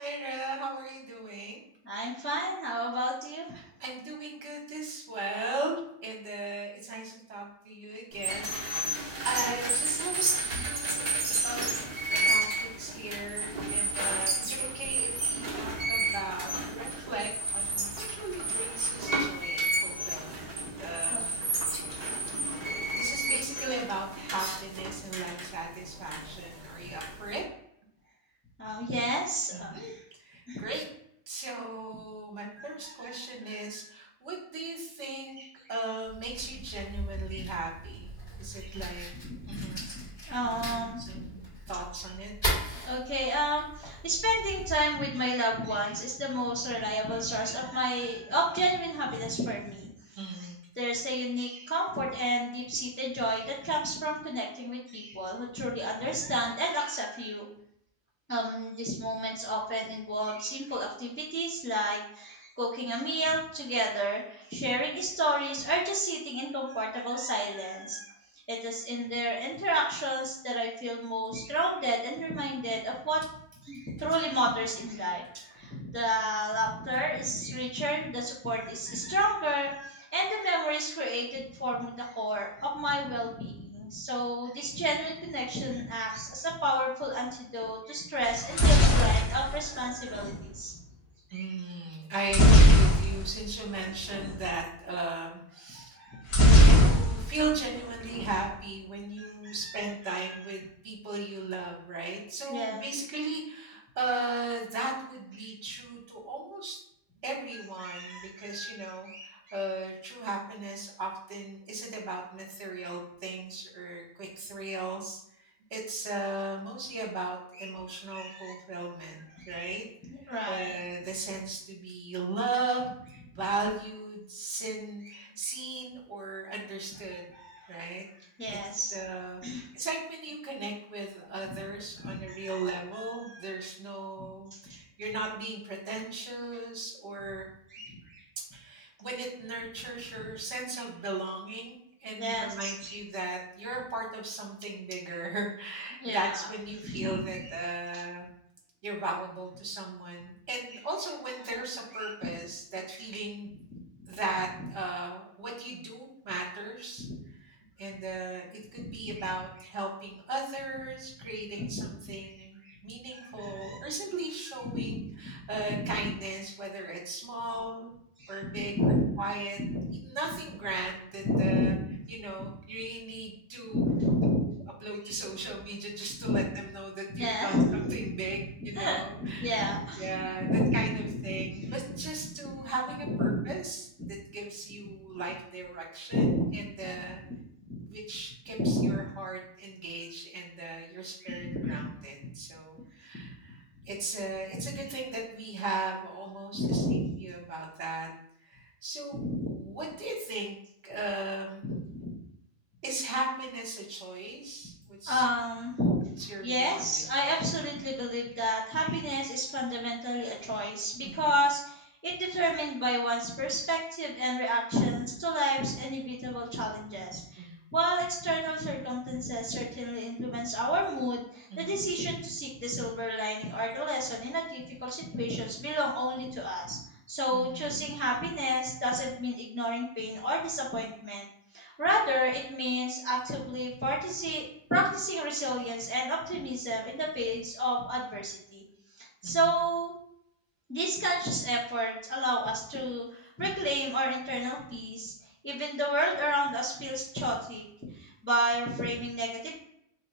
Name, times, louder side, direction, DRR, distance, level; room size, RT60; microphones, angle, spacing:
voice 1, 0.0-1.6 3.5-9.0 9.2-11.7 12.3-20.5 20.8-21.8 22.9-27.4 29.5-29.9 30.2-30.8 31.3-35.3 35.7-38.1 38.4-39.1 39.5-39.8 40.7-42.3 50.2-50.6 75.3-75.4 91.3-96.0 96.5-106.8 107.2-119.8 120.2-123.0 123.3-127.3 127.7-128.1 128.5-128.6 128.9-137.5 138.5-148.3 148.8-153.5 154.1-157.1 157.4-167.9 168.3-168.8 169.2-169.6 170.0-171.7 172.1-173.8 174.3-174.4 174.8-179.7 180.0-186.2 186.5-187.2 187.9-198.1 198.4-200.6 200.8-201.7 202.8-205.2 206.2-206.9 211.0-211.3 217.4-217.6 221.5-221.7 227.3-227.9 239.2-239.5, right 3 dB, 70° right, -1 dB, 1.1 m, -37 dB
voice 2, 1.8-3.6 21.1-21.3 28.6-30.0 30.5-30.6 32.6-33.8 35.4-35.5 37.3-37.4 38.6-38.8 39.4-39.7 39.9-41.3 42.8-57.4 58.3-68.1 68.5-73.2 73.6-90.8 91.3-91.6 95.7-96.6 99.2-100.4 102.5-102.9 105.4-105.5 107.8-108.8 109.1-109.6 117.5-118.5 119.4-119.6 120.1-120.8 125.4-125.5 127.3-127.7 128.4-129.0 129.4-129.7 131.5-131.6 131.9-132.7 132.9-133.4 134.5-134.8 137.7-138.2 142.2-143.0 145.9-146.5 146.8-147.5 151.9-152.1 157.0-157.2 158.8-159.3 161.6-161.9 162.4-162.8 163.1-163.8 164.6-165.1 165.7-165.8 168.2-169.1 169.6-169.9 171.2-172.0 172.4-172.5 173.7-174.5 175.1-175.2 176.2-176.4 177.1-178.1 178.6-182.0 182.5-182.6 183.0-183.4 186.1-186.5 187.3-187.4 187.7-187.9 188.6-188.9 191.2-191.9 193.1-193.2 194.5-194.8 196.5-197.1 199.1-199.5 201.6-202.2 205.1-206.0 206.4-226.8 227.1-231.3 231.5-234.4 234.7-238.6 239.0-239.9 240.7-245.1 245.4-247.6 247.9-249.6, equal, 15° left, -4 dB, 0.4 m, -31 dB
sound 1, 8.1-27.4, right 2 dB, 40° right, 0.6 m, -32 dB
Fire, 36.0-44.8, equal, 30° left, 1.6 m, -38 dB
sound 2, 88.2-90.4 92.3-93.5 93.8-93.9 94.1-94.4 96.3-97.5 97.8-98.4, equal, 60° left, 0.9 m, -19 dB
2.9 x 2.3 x 3.9 m, 0.71 s
omnidirectional pair, 1.3 m